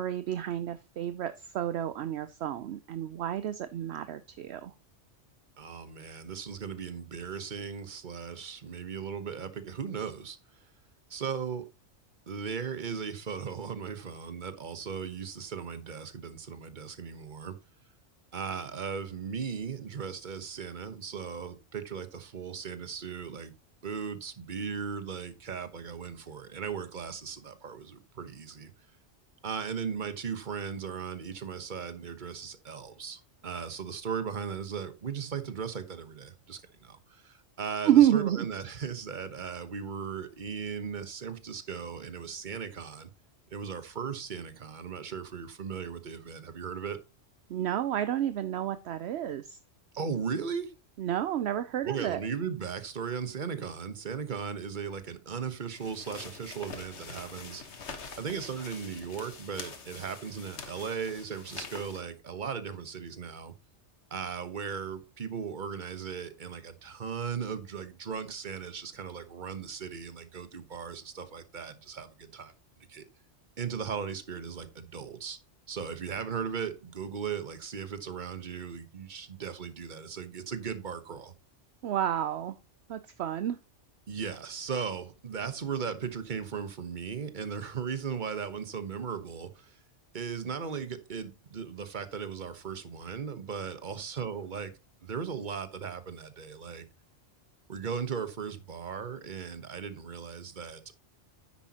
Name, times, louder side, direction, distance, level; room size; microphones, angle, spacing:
voice 1, 0.0-4.7 37.8-38.5 47.5-49.6 51.0-52.2 81.8-82.6 82.9-83.6, right 11 dB, 70° right, 0.8 m, -29 dB
voice 2, 5.6-10.7 11.1-11.7 12.3-17.6 18.3-23.5 23.8-28.7 29.4-43.1 43.5-47.0 49.9-50.7 51.8-57.6 58.2-63.5 64.1-72.5 72.9-73.1 73.6-75.4 75.7-81.3 84.1-89.8 90.1-94.7 95.0-96.9 97.7-100.9, right 6 dB, 45° right, 1.2 m, -37 dB
sound 1, 55.7-62.0, left 5 dB, 70° left, 1.6 m, -45 dB
9.9 x 8.4 x 2.9 m
omnidirectional pair, 1.2 m